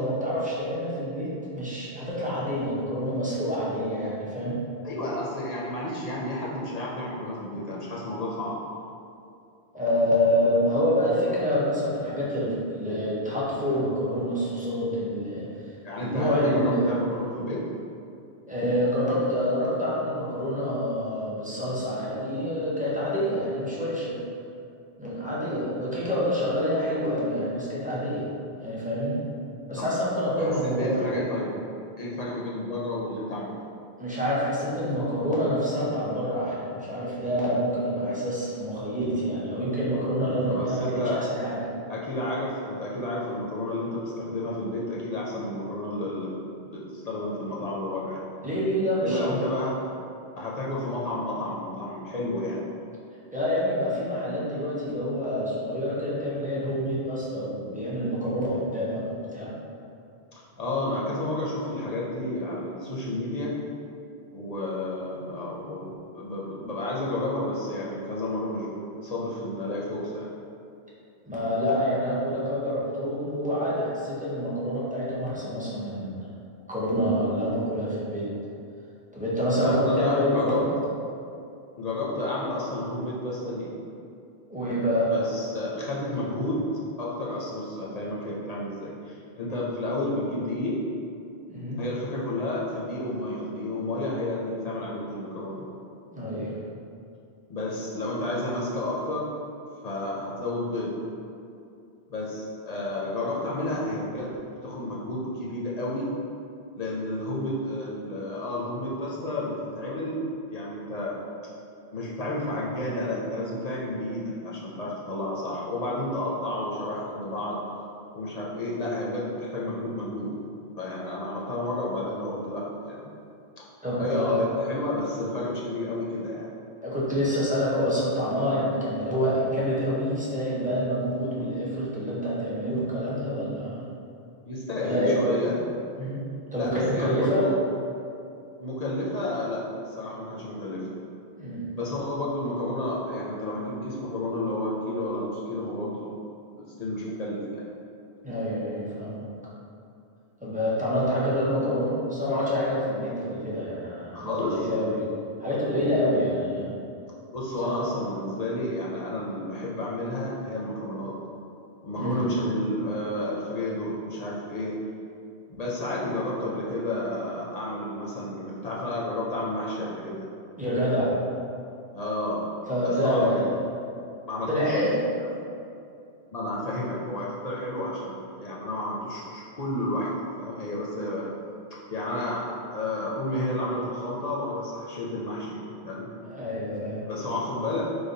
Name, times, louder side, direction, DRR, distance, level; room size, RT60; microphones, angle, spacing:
voice 1, 0.0-4.6 9.7-15.5 16.0-16.9 18.5-24.2 25.0-28.3 28.6-29.2 29.7-31.1 34.0-41.7 48.4-49.3 53.3-59.5 71.3-76.3 76.7-78.3 79.1-80.7 84.5-85.1 91.5-91.8 96.1-96.5 123.8-124.4 126.8-133.9 134.8-135.2 136.0-136.3 136.5-137.5 141.3-141.7 148.2-149.3 150.4-155.1 155.4-156.7 157.6-157.8 162.0-162.3 170.6-171.2 172.7-173.5 174.5-174.9 186.2-187.0, equal, 15° right, -8 dB, 0.3 m, -27 dB
voice 2, 4.8-8.6 15.8-17.6 29.8-30.0 30.4-31.5 32.0-33.5 40.5-41.2 41.9-46.3 46.6-48.2 49.0-49.7 50.4-52.6 60.3-63.5 64.3-70.3 79.6-80.6 81.8-83.7 85.0-86.7 87.0-90.8 91.8-95.6 97.5-99.3 99.8-100.9 102.1-104.3 104.6-106.1 106.8-110.2 110.5-111.2 111.9-117.6 118.1-120.4 120.8-123.1 123.6-123.7 124.0-126.5 134.4-135.6 136.6-137.6 138.6-140.9 141.8-146.2 146.8-147.6 154.1-154.7 157.3-161.2 161.8-164.8 165.6-170.3 171.9-172.4 172.8-173.6 174.3-174.9 175.2-175.3 176.3-181.3 181.9-186.1 187.1-187.8, left 1 dB, 55° left, -5 dB, 0.4 m, -31 dB
3.3 x 2.1 x 3.8 m, 2.6 s
omnidirectional pair, 1.1 m